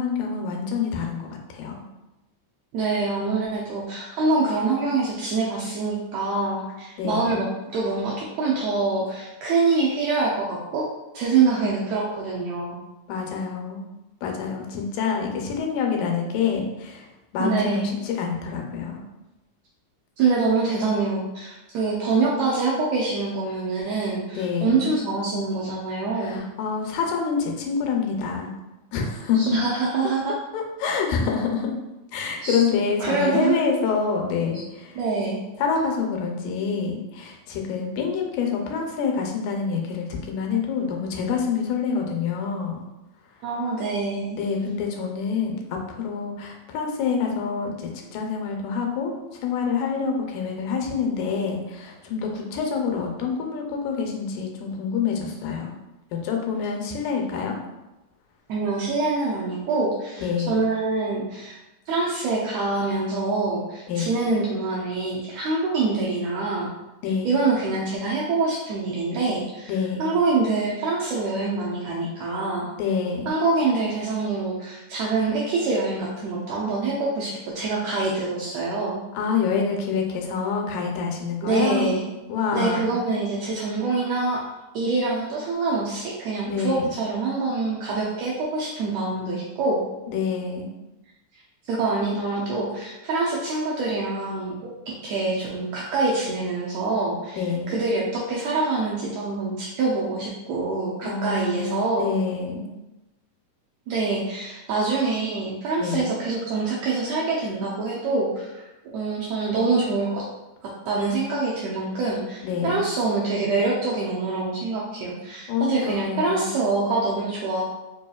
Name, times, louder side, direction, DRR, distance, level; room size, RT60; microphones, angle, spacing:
voice 1, 0.0-1.9 7.0-7.4 13.1-13.8 14.2-17.1 17.3-19.0 24.3-24.9 26.2-28.5 28.9-29.6 30.5-31.7 32.1-35.0 35.6-42.9 44.4-55.8 56.2-57.6 60.2-60.6 63.9-64.1 67.0-67.4 69.7-70.1 72.8-73.3 79.1-81.9 82.3-82.9 86.5-86.9 90.1-90.7 97.4-97.7 101.0-102.7 105.8-106.1 112.4-112.8 115.5-116.5, left 5 dB, 85° left, 1 dB, 2.1 m, -27 dB
voice 2, 2.7-10.8 11.1-12.8 17.4-17.9 20.2-26.4 29.3-30.3 32.4-32.7 33.0-33.6 34.5-34.6 35.0-35.4 43.4-44.4 58.5-61.6 61.9-66.7 67.2-69.7 70.0-72.7 73.3-79.0 81.4-82.0 82.5-84.4 84.7-89.8 91.6-94.5 94.9-97.4 97.7-102.1 103.9-110.2 110.6-117.6, right 3 dB, 80° right, -5 dB, 1.5 m, -25 dB
4.7 x 2.7 x 2.3 m, 1.0 s
omnidirectional pair, 3.5 m